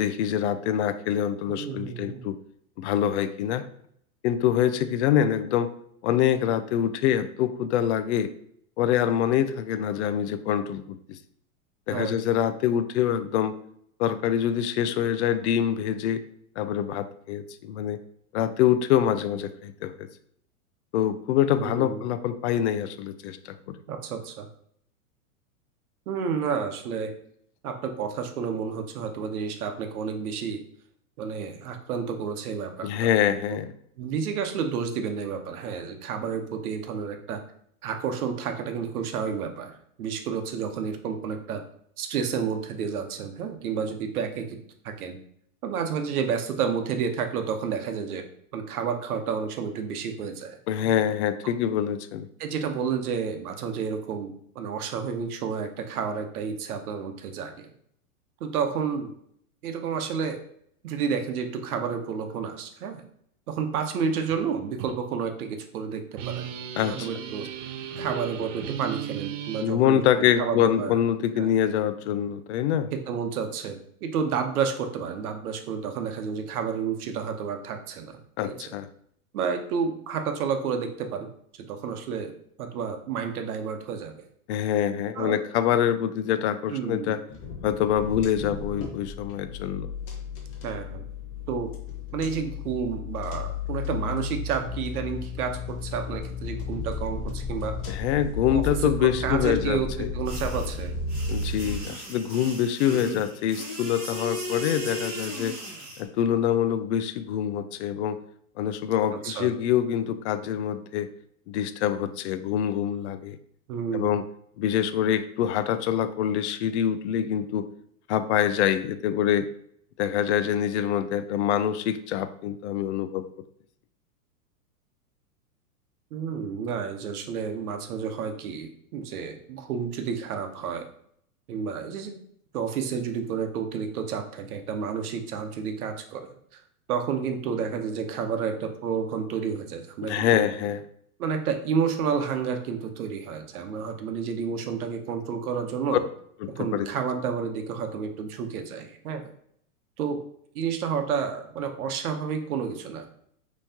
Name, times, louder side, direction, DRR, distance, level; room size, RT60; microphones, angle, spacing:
voice 1, 0.0-2.4 2.8-3.6 4.2-5.7 6.0-8.3 8.8-11.2 11.9-13.6 14.0-16.2 16.6-18.0 18.3-20.1 20.9-23.8 32.8-33.7 50.7-52.3 66.8-67.1 69.6-72.9 78.4-78.9 84.5-87.2 87.6-89.9 97.9-100.1 101.3-105.6 106.0-108.2 108.6-111.1 111.5-113.4 113.9-114.2 114.6-117.7 118.1-119.5 120.0-123.3 140.1-140.8 145.9-146.0 146.4-146.9, left 10 dB, 50° left, 12 dB, 0.5 m, -25 dB
voice 2, 1.5-2.2 11.9-12.1 21.6-22.0 23.9-24.5 26.1-27.1 27.6-30.6 31.2-33.1 33.5-33.6 34.0-37.4 37.8-41.6 42.0-44.6 44.8-45.2 45.6-48.2 48.5-50.6 52.4-57.7 58.4-59.1 59.6-60.4 60.8-63.0 63.5-66.5 66.8-67.5 68.0-70.0 70.4-71.0 71.4-71.5 72.9-78.7 79.3-81.3 81.5-82.3 82.6-84.1 85.1-85.4 86.7-87.2 90.6-91.0 91.5-91.7 92.1-97.8 98.5-101.0 102.8-103.2 109.2-109.5 113.7-114.1 126.1-130.8 131.5-132.2 132.5-136.3 136.9-140.4 141.2-146.0 146.6-149.2 150.0-150.2 150.5-153.1, right 6 dB, 75° right, 6 dB, 0.9 m, -30 dB
sound 1, 64.3-64.5 64.8-65.0 66.2-69.6, right 9 dB, 55° right, 0.6 m, -36 dB
sound 2, 87.3-101.8, left 4 dB, 35° left, 1.0 m, -34 dB
sound 3, 100.2-106.0, right 1 dB, 20° right, 1.9 m, -37 dB
5.5 x 3.1 x 2.8 m, 0.67 s
hypercardioid pair, 135°, 45 cm